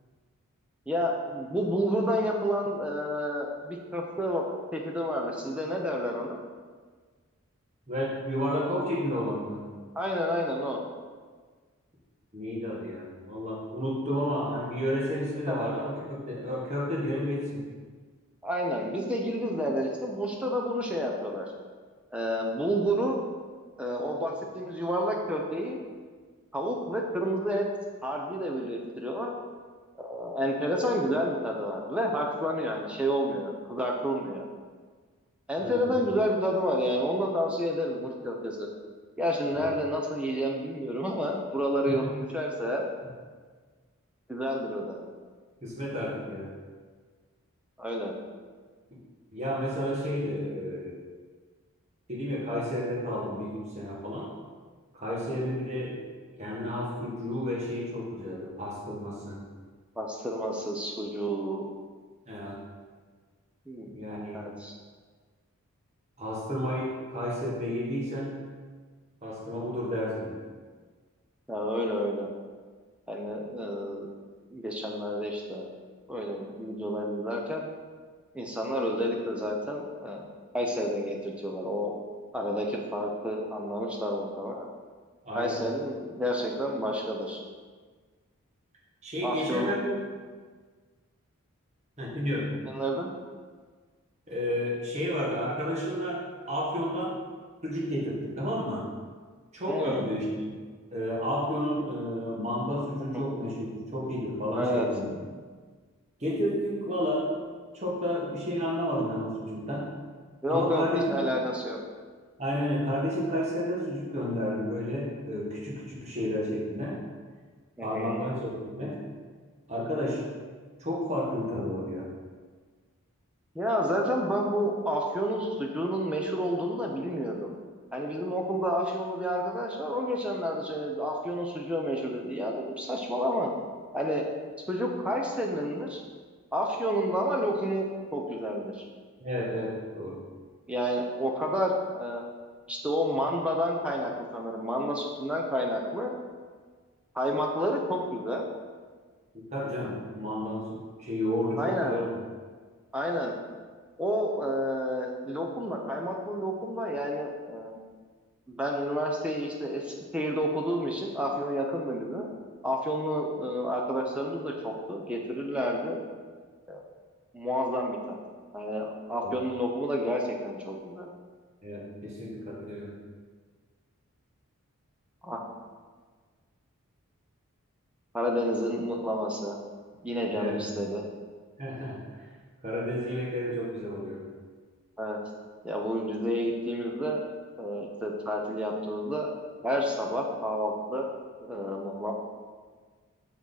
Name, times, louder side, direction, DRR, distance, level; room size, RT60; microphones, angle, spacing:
voice 1, 0.9-4.4 4.7-6.4 9.9-10.8 15.5-15.7 18.4-21.5 22.1-23.2 23.8-25.8 26.5-27.6 28.0-29.3 30.0-34.4 35.5-38.7 39.2-42.8 44.3-45.0 47.8-48.1 60.0-61.7 63.7-63.9 64.3-64.8 71.5-72.3 73.1-74.1 74.5-75.6 76.1-77.7 78.3-80.3 80.5-81.9 82.3-84.7 85.3-87.4 89.2-89.8 92.7-93.1 99.7-100.1 103.1-103.2 104.5-104.9 110.4-111.8 117.8-118.2 123.5-127.5 127.9-133.5 133.9-134.2 134.7-136.0 136.5-137.9 138.1-138.9 140.7-142.2 142.7-146.1 147.1-148.5 151.6-152.0 152.9-153.3 154.0-157.8 158.5-162.3 162.6-166.0 166.7-166.8 167.3-168.2 168.5-171.1 175.2-175.5 178.1-179.6 180.0-181.0 185.0-185.2 185.6-187.2 187.6-189.3 189.6-191.1 191.4-192.1, equal, 5° right, 0 dB, 0.7 m, -30 dB
voice 2, 7.9-9.7 12.3-17.6 35.6-36.0 39.5-39.7 41.9-42.1 45.6-46.5 49.3-51.0 52.1-54.3 54.9-56.0 56.4-59.4 62.3-62.6 63.9-64.5 66.2-68.4 69.2-70.4 85.2-85.6 89.0-90.0 92.0-92.6 94.3-97.2 97.6-98.9 99.5-100.5 100.9-105.2 106.2-107.4 107.7-109.9 110.5-111.2 112.4-117.0 117.8-119.0 119.7-120.3 120.8-122.1 139.2-140.2 149.5-150.7 151.0-152.2 169.2-169.3 171.6-172.9 180.3-180.8 181.6-182.3 182.6-184.2, equal, 30° right, -4 dB, 1.5 m, -31 dB
6.3 x 5.9 x 4.0 m, 1.5 s
head